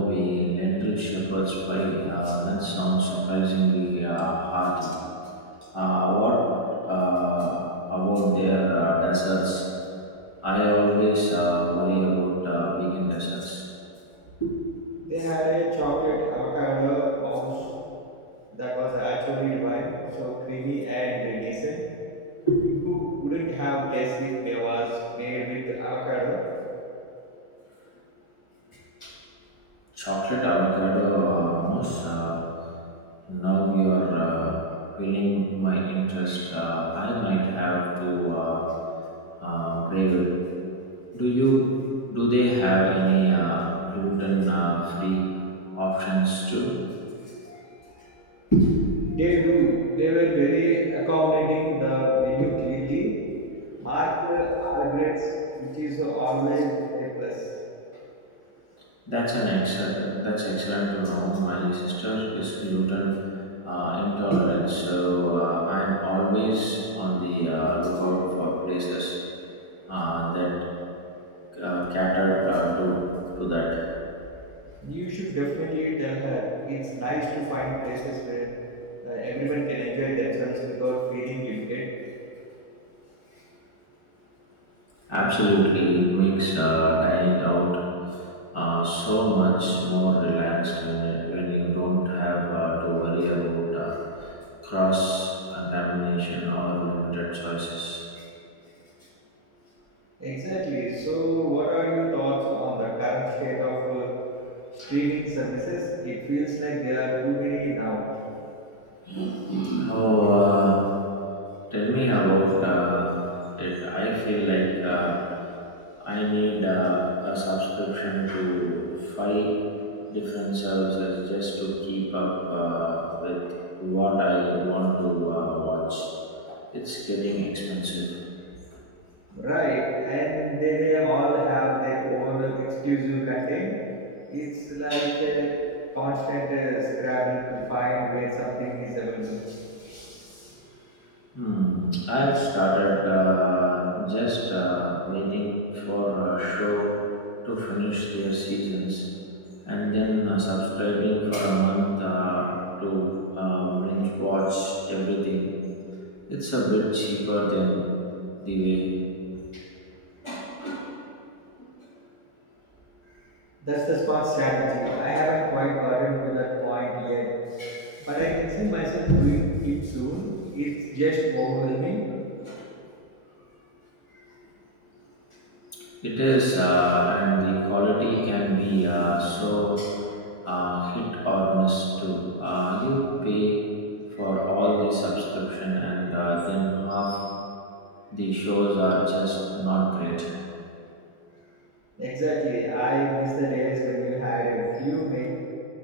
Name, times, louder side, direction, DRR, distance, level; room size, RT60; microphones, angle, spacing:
voice 1, 0.0-5.0 5.7-6.4 6.9-7.6 7.9-9.6 10.4-13.6 14.4-14.5 22.5-22.9 29.0-29.1 30.0-32.4 33.3-34.6 35.0-38.7 39.4-40.2 41.1-41.7 42.1-45.3 45.7-46.7 48.5-48.8 52.4-52.5 59.1-63.2 63.6-69.1 69.9-70.5 71.5-73.0 73.3-73.8 85.1-87.7 88.5-94.0 94.6-98.0 104.8-104.9 109.1-110.9 111.7-113.2 113.6-115.2 116.0-119.5 120.1-123.4 123.8-126.1 126.5-128.0 134.9-135.1 139.5-140.5 141.3-146.9 147.4-149.0 149.7-152.5 152.8-153.1 153.3-155.5 156.3-157.8 158.4-158.9 159.5-159.6 160.2-160.8 164.8-165.0 167.6-167.8 168.2-168.3 169.1-169.2 172.4-172.6 176.0-180.0 180.4-183.6 184.2-187.3 188.1-190.3, right 1 dB, 20° left, -6 dB, 1.3 m, -24 dB
voice 2, 15.0-17.7 18.5-21.8 22.8-26.4 45.7-45.8 47.4-47.6 49.1-53.2 53.8-55.3 55.6-57.4 74.8-78.5 79.0-81.8 100.2-104.1 104.9-108.0 129.3-133.7 134.3-135.5 135.9-139.4 163.6-167.3 168.0-172.1 175.8-175.9 192.0-195.2, right 1 dB, 20° right, -6 dB, 0.5 m, -26 dB
7.2 x 5.5 x 3.9 m, 2.7 s
omnidirectional pair, 1.8 m